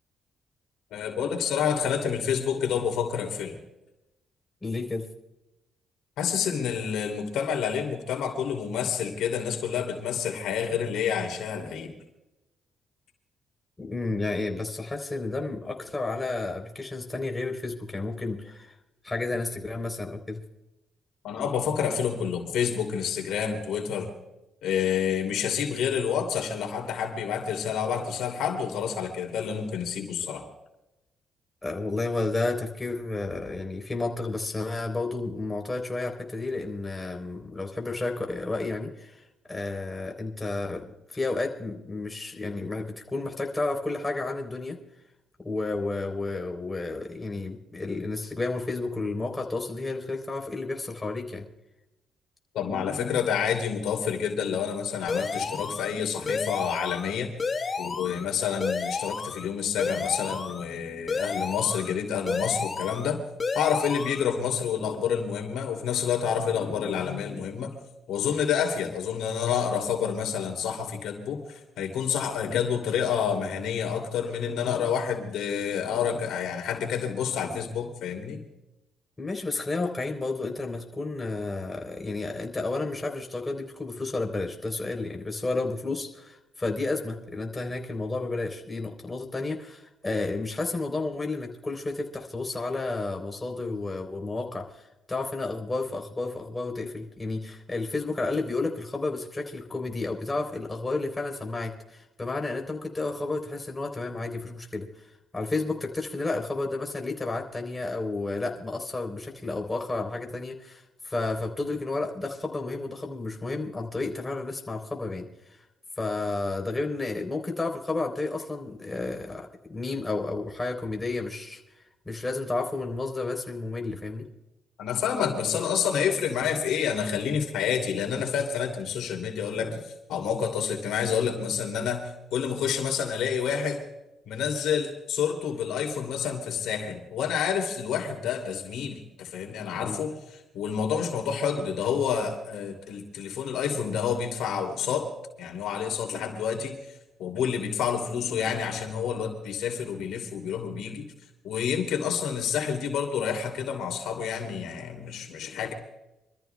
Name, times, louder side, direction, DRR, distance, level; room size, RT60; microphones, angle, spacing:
voice 1, 0.9-3.6 6.2-11.9 21.2-24.1 24.6-30.5 52.5-57.3 57.8-63.2 63.5-67.7 68.1-78.4 124.8-133.8 134.3-145.1 145.4-146.8 147.2-151.1 151.4-155.7, left 7 dB, 85° left, 3 dB, 2.7 m, -28 dB
voice 2, 4.6-5.0 13.8-18.8 19.0-20.4 31.6-39.2 39.5-44.8 45.4-51.5 79.2-94.8 95.1-105.1 105.3-115.7 116.0-121.6 122.1-124.3 139.8-140.0, left 3 dB, 20° left, 2 dB, 3.5 m, -31 dB
sound 1, 55.1-55.9 56.3-57.1 57.4-58.2 58.6-59.5 59.8-60.6 61.1-61.9 62.3-63.1 63.4-64.2, left 4 dB, 40° left, 1.3 m, -31 dB
27.0 x 13.5 x 2.3 m, 0.94 s
cardioid pair, 90°, 0 cm